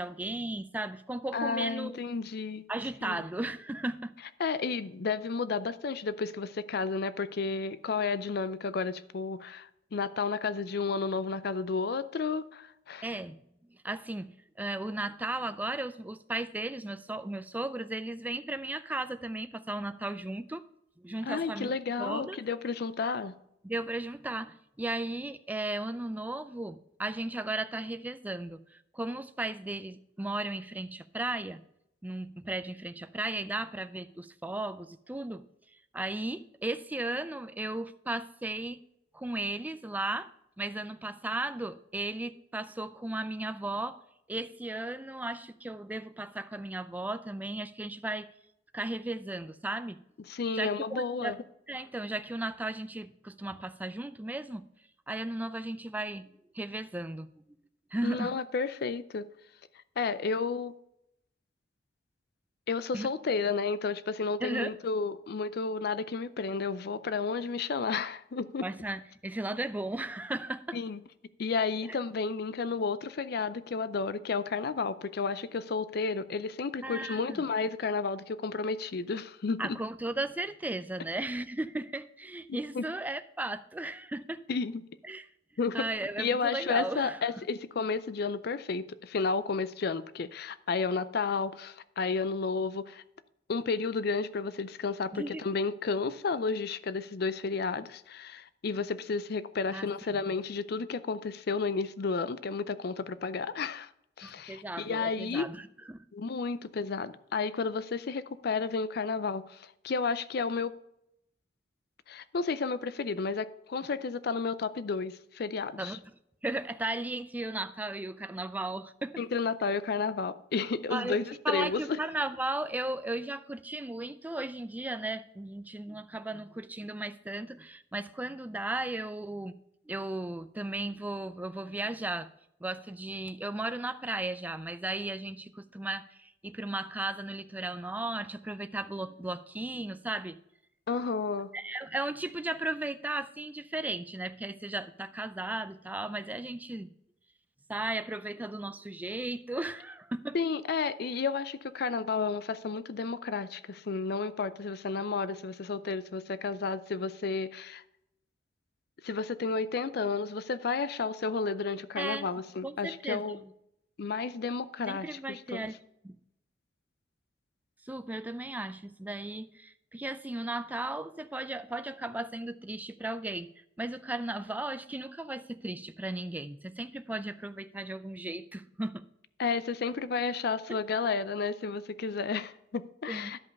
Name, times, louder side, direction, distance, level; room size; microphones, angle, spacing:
voice 1, 0.0-2.0 2.7-4.1 13.0-13.4 13.7-20.6 21.0-21.7 22.0-22.4 23.6-31.6 32.0-35.5 35.9-38.8 39.1-40.3 40.6-44.0 44.3-48.3 48.7-50.0 50.5-51.4 51.7-54.7 55.1-56.3 56.5-57.3 57.9-58.3 62.9-63.1 64.4-64.7 68.6-70.8 76.8-77.4 79.6-84.4 85.0-85.3 85.7-87.2 95.1-95.4 99.7-99.9 104.2-106.0 115.8-116.1 116.4-119.2 120.9-121.2 121.4-129.6 129.9-132.3 132.6-140.4 141.5-146.9 147.7-150.4 162.0-162.3 162.6-163.5 164.9-165.7 166.0-166.1 167.8-173.5 173.8-179.0 183.1-183.3, right 2 dB, 10° right, 0.4 m, -36 dB
voice 2, 1.3-2.6 3.0-3.2 4.4-13.1 21.2-23.4 50.3-51.4 58.0-59.3 60.0-60.7 62.7-68.6 70.7-71.0 71.4-79.8 82.5-82.9 84.5-84.8 85.6-85.8 86.2-93.0 93.5-103.9 104.2-105.5 106.1-110.7 112.1-116.0 119.2-121.8 140.9-141.5 150.3-157.8 159.0-163.4 164.0-165.7 179.4-183.4, left 4 dB, 60° left, 0.5 m, -32 dB
11.0 x 5.4 x 5.3 m
head